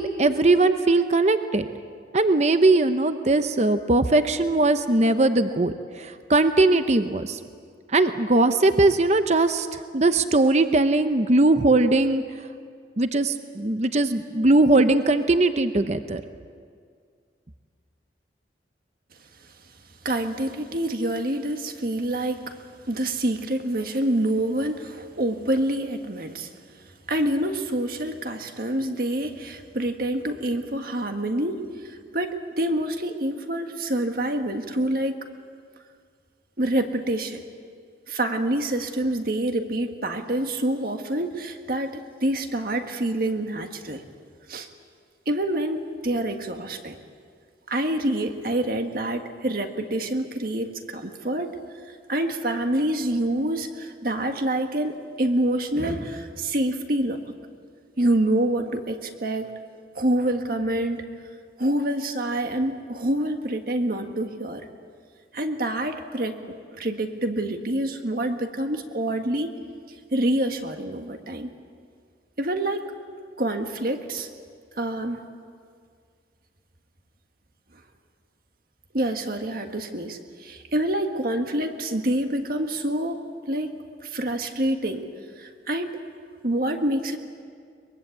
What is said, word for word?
everyone feel connected. And maybe, you know, this uh, perfection was never the goal, continuity was. And gossip is, you know, just the storytelling glue holding, which is which is glue holding continuity together. Continuity really does feel like the secret mission no one openly admits. And you know, social customs they pretend to aim for harmony, but they mostly aim for survival through like repetition. Family systems they repeat patterns so often that they start feeling natural, even when they are exhausting. I read, I read that repetition creates comfort, and families use that like an emotional safety lock. You know what to expect, who will comment, who will sigh, and who will pretend not to hear. And that pre- predictability is what becomes oddly reassuring over time. Even like conflicts, um, yeah, sorry, I had to sneeze. Even like conflicts, they become so like frustrating. And what makes it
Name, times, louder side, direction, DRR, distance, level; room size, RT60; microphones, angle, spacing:
voice 1, 0.0-1.7 2.1-7.4 7.9-12.2 13.0-16.2, right 2 dB, 40° right, 9 dB, 0.8 m, -20 dB
voice 2, 20.0-22.6 22.9-26.5 27.1-35.2 36.6-37.4 38.1-44.0 44.5-44.7 45.2-47.0 47.7-51.5 51.9-57.2 58.0-59.5 59.9-61.0 61.6-64.7 65.3-69.5 70.1-71.5 72.4-72.9 73.4-74.3 74.8-75.2 78.9-83.2 83.5-85.0 85.4-85.9 86.4-87.2, right 1 dB, 55° right, 5 dB, 1.7 m, -27 dB
23.0 x 22.5 x 8.5 m, 2.1 s
head